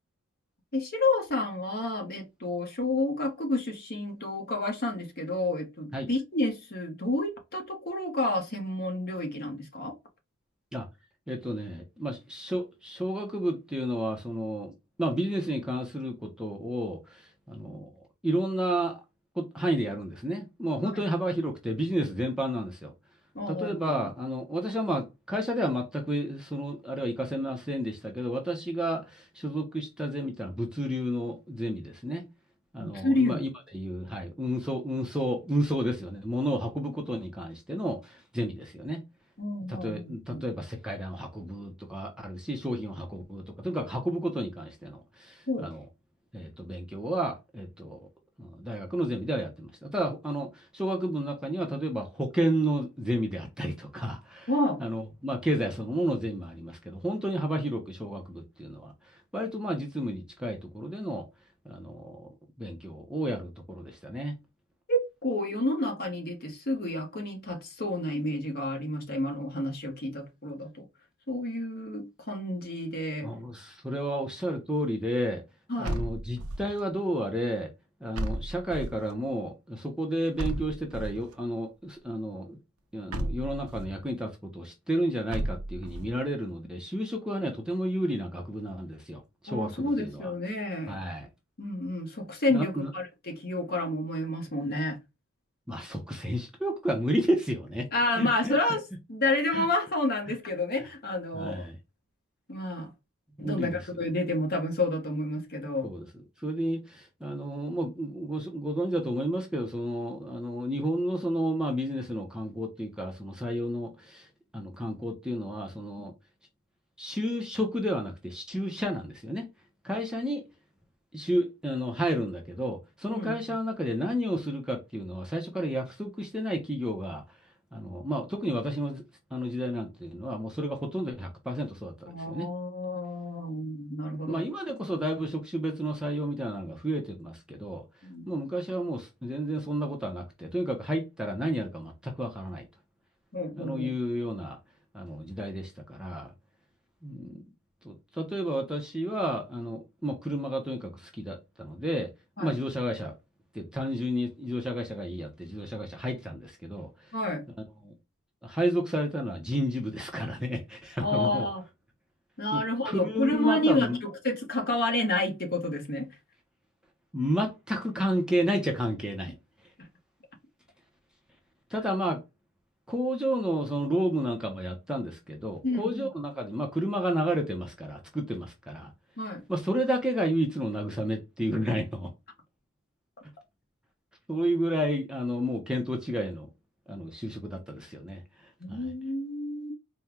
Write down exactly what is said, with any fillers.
え、四郎さんは、えっと、商学部出身とお伺いしたんですけど、えっと、はい。ビジネス、どういったところが専門領域なんですか？あ、えっとね、まあ、商商学部っていうのは、その、まあ、ビジネスに関することを、あの、いろんなこ範囲でやるんですね。もう本当にはい。幅広くてビジネス全般なんですよ。ああ、例えば、あの、私はまあ、会社では全くその、あれは活かせませんでしたけど、私が所属したゼミってのは物流のゼミですね。あの、今、物流。今で言う、はい、運送、運送、運送ですよね。物を運ぶことに関してのゼミですよね。あ例え、例えば石灰岩を運ぶとかあるし、商品を運ぶとか、とにかく運ぶことに関しての、ああ、の、えっと、勉強は、えっと、大学のゼミではやってました。ただ、あの、小学部の中には、例えば保険のゼミであったりとか、ああの、まあ、経済そのもののゼミもありますけど、本当に幅広く小学部っていうのは、割とまあ実務に近いところでの、あの、勉強をやるところでしたね。こう世の中に出てすぐ役に立ちそうなイメージがありました。今のお話を聞いたところだと。そういう感じで。あの、それはおっしゃる通りで、あはい。の、実態はどうあれ、あの、社会からも、そこで勉強してたらよ、あの、すあの、あの世の中の役に立つことを知ってるんじゃないかっていうふうに見られるので、就職はね、とても有利な学部なんですよ。小ああ、学部そうですよっていうのは。ね。はい。うんうん。即戦な、力があな、るって企業からも思いますもんね。まあ、即戦力は無理ですよね。ああ、まあ、それは誰でもまあそうなんですけどね。あの、はい。まあ、無どんな学部理ですよ。出ても多分そうだと思いますけど。そうです。それで、あの、もうご、ご存知だと思いますけど、その、あの、日本のその、まあ、ビジネスの観光っていうか、その採用の、あの観光っていうのは、その、就職ではなくて就社なんですよね。会社に就、あの、入るんだけど、その会社うん。の中で何をするかっていうのは、最初から約束してない企業が、あの、まあ、特に私の、あの時代なんていうのは、もうそれがほとんどひゃくパーセントそうだったあんですよね。あ、なるほまあ、ど。今でこそだいぶ職種別の採用みたいなのが増えてますけど、うん。もう昔はもう全然そんなことはなくて、とにかく入ったら何やるか全くわからないと、ほうあのいほうほう。うようなあの時代でしたから、うんと、例えば私はあの、まあ、車がとにかく好きだったので、まあ、自はい。動車会社って単純に自動車会社がいいやって自動車会社入ってたんですけど、はい。あの配属されたのは人事部ですからね。あのもああ、なうるほど。車には車とは直接関われないってことですね。全く関係ないっちゃ関係ない。ただまあ、工場のその労務なんかもやったんですけど、工場うんの中でまあ車が流れてますから、作ってますから、うん。はい。まあ、それだけが唯一の慰めっていうぐらいの、そういうぐらい、あの、もう見当違いの、あの、就職だったですよね。うーはい。ん。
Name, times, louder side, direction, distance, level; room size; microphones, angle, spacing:
voice 1, 0.7-9.9 23.3-24.1 32.8-33.4 39.4-40.4 45.5-45.7 54.5-54.8 64.9-70.8 71.3-73.3 75.7-76.0 89.5-91.0 91.6-95.0 97.9-98.8 99.1-101.7 102.5-102.9 103.4-105.9 123.1-123.4 132.1-134.4 138.0-138.3 143.3-143.9 152.4-152.6 157.1-157.4 161.0-161.6 162.4-166.1 169.8-169.9 175.6-176.1 179.2-179.4 188.6-189.7, left 1 dB, 45° left, 1.2 m, -30 dB
voice 2, 11.3-14.7 15.0-17.9 18.2-19.0 19.3-22.9 23.5-32.3 32.7-33.5 33.7-39.0 39.7-45.8 46.3-48.1 48.4-54.5 54.8-58.9 59.3-61.3 61.6-62.3 62.6-64.3 73.2-75.4 75.8-77.7 78.0-82.6 82.9-90.3 90.9-91.3 92.5-92.9 95.7-97.9 98.2-98.6 99.5-99.7 101.3-101.8 103.4-103.8 105.8-106.1 106.4-114.3 114.5-116.1 117.0-119.4 119.8-120.4 121.1-127.2 127.7-129.0 129.3-132.5 134.1-137.8 138.3-142.7 143.6-144.6 144.9-146.3 147.0-147.5 147.8-152.1 152.4-153.1 153.5-156.9 157.8-157.9 158.4-161.5 162.5-164.0 167.1-169.4 171.7-172.2 172.9-178.9 179.5-182.1 184.3-186.5 186.9-188.9, equal, 5° right, 0.7 m, -31 dB
sound 1, 75.8-76.8 78.1-79.1 80.4-81.3 83.1-84.0 85.3-86.2, right 1 dB, 85° right, 0.7 m, -34 dB
4.3 x 2.3 x 3.5 m
head